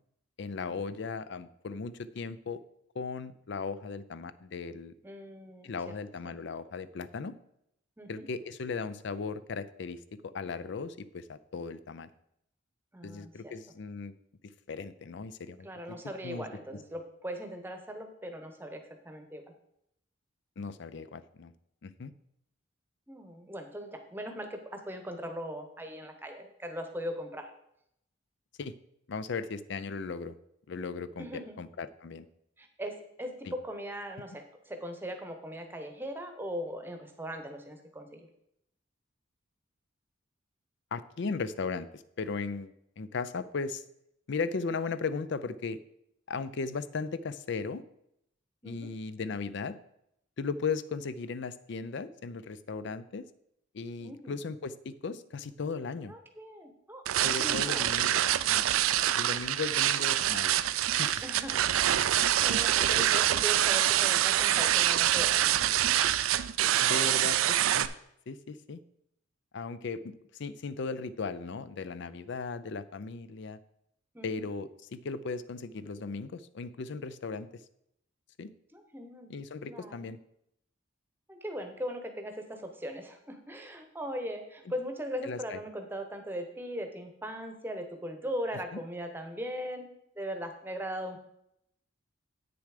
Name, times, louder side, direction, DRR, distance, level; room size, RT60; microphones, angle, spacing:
voice 1, 0.4-2.6 2.9-4.9 5.6-7.3 8.1-12.1 13.0-14.1 14.4-16.0 16.2-16.5 20.6-21.5 21.8-22.1 28.6-28.7 29.1-30.4 30.7-31.3 31.6-32.3 33.5-33.6 40.9-43.8 44.3-45.8 46.3-47.8 48.6-49.8 50.4-53.2 53.7-56.1 57.2-58.7 59.2-60.5 61.0-61.1 62.8-63.1 66.8-67.9 68.3-68.8 69.5-73.6 74.2-77.6 78.4-78.5 79.3-80.2 85.2-85.6 88.7-88.8, left 4 dB, 60° left, 15 dB, 0.5 m, -37 dB
voice 2, 5.0-5.9 6.2-6.3 8.0-8.3 12.9-13.6 15.6-19.5 23.1-27.5 31.2-31.6 32.6-38.3 48.6-48.9 54.0-54.4 56.1-57.9 61.2-65.5 74.1-74.5 78.7-79.3 79.7-80.1 81.3-89.9 90.2-91.2, equal, 10° right, 6 dB, 0.9 m, -39 dB
sound 1, 57.1-67.9, right 12 dB, 90° right, 0.4 m, -26 dB
8.6 x 6.9 x 4.9 m, 0.77 s
head